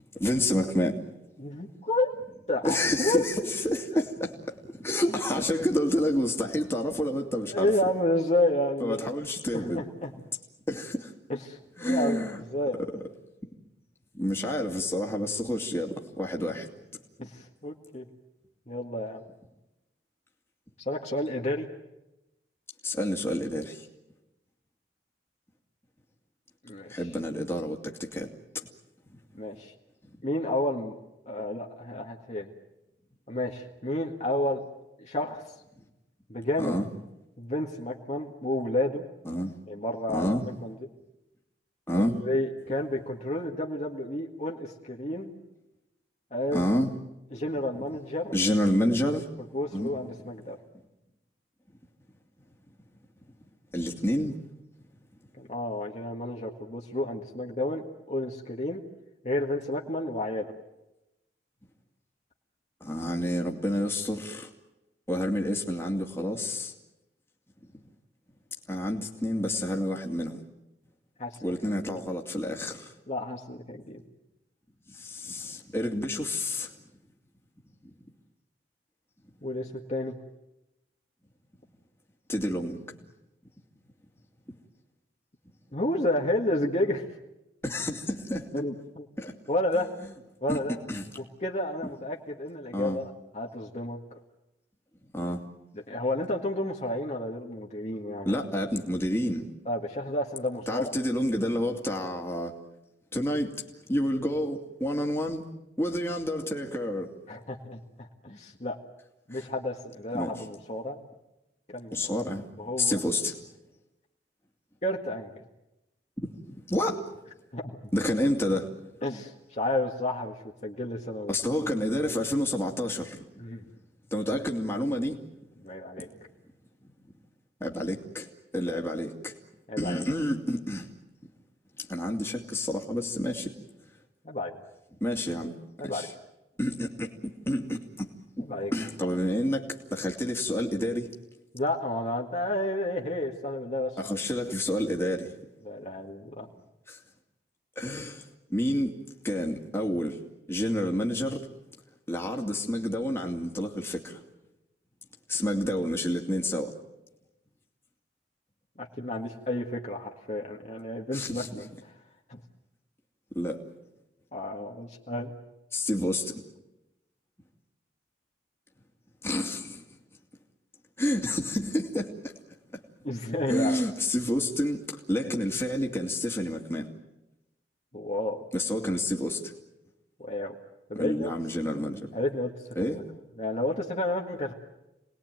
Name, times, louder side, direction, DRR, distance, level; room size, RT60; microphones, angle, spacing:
voice 1, 0.1-1.0 2.6-7.9 8.8-9.8 10.7-11.1 11.8-12.4 12.7-13.0 14.1-16.7 22.8-23.9 26.9-28.3 28.5-28.7 36.6-36.9 39.2-39.6 40.1-40.4 41.9-42.1 46.5-46.9 48.3-49.3 49.7-49.9 53.7-54.4 62.8-64.5 65.1-66.7 68.7-70.4 71.4-72.9 74.9-76.7 77.8-77.9 82.3-83.0 87.6-88.5 89.2-89.3 89.7-89.8 90.5-91.1 92.7-93.0 95.1-95.4 98.3-99.5 100.7-102.5 103.1-103.6 103.9-105.5 105.8-107.2 109.3-109.5 110.1-110.3 111.9-112.5 112.8-113.4 116.2-116.3 116.7-117.1 117.9-118.8 121.3-123.3 124.1-125.2 126.0-126.1 127.6-128.3 128.5-129.3 129.8-130.9 131.8-133.5 135.0-135.5 135.8-136.1 136.6-141.1 144.0-145.5 146.9-147.0 147.8-149.0 149.2-150.2 150.5-151.5 152.1-154.2 155.3-156.7 161.1-161.5 163.3-163.6 165.7-166.4 169.2-169.8 171.0-172.3 173.5-176.9 178.5-179.5 180.9-182.2 182.8-183.0, left 1 dB, 15° left, 1 dB, 2.4 m, -29 dB
voice 2, 1.4-2.1 2.5-3.3 5.1-5.2 7.5-9.1 9.5-10.1 11.5-12.3 12.5-12.8 17.2-18.1 18.7-19.2 20.9-21.7 26.6-26.9 29.3-29.7 30.2-31.0 31.3-32.5 33.3-34.6 35.0-35.4 36.3-36.7 37.4-39.0 39.7-40.3 40.6-40.7 42.0-45.4 46.3-46.6 47.3-48.3 49.5-50.6 55.4-58.8 59.2-60.5 71.2-71.5 73.1-74.0 79.4-80.1 85.7-87.0 88.5-89.1 89.5-89.9 90.4-90.8 91.4-94.0 95.9-98.3 99.7-101.0 107.3-108.8 109.3-111.1 111.7-112.1 112.6-113.0 114.8-115.3 117.5-117.8 119.0-120.3 120.6-121.4 123.4-123.7 125.6-126.1 129.7-130.0 134.3-134.5 135.8-136.1 138.4-138.7 141.5-144.0 145.6-146.5 158.8-161.7 162.3-162.4 164.3-165.3 173.0-173.8 177.9-178.4 180.2-180.6 180.9-181.3 182.1-182.5 182.8-183.0 183.4-184.5, left 1 dB, 35° left, 0 dB, 1.8 m, -31 dB
28.5 x 20.5 x 9.2 m, 0.94 s
head